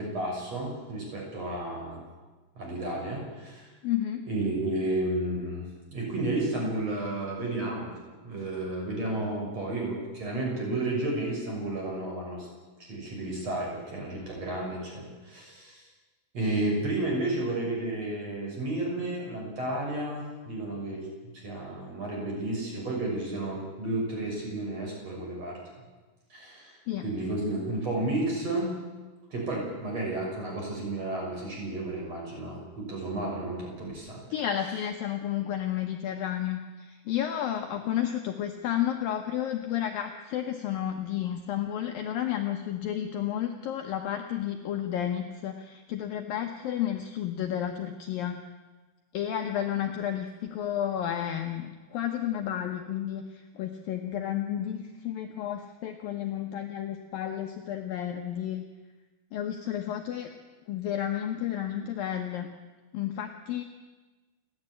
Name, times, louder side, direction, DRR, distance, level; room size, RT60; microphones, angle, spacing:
voice 1, 0.0-2.0 2.6-3.7 4.3-5.6 5.9-7.9 8.2-12.5 12.8-15.8 16.3-21.0 21.3-25.6 26.3-26.8 27.0-28.7 29.3-34.2, right 2 dB, 30° right, -1 dB, 7.1 m, -32 dB
voice 2, 3.8-4.2 26.9-27.0 34.3-48.4 49.1-58.6 59.3-60.3 60.7-62.5 62.9-63.6, left 10 dB, 80° left, 5 dB, 2.0 m, -31 dB
28.5 x 11.5 x 9.9 m, 1.3 s
omnidirectional pair, 5.8 m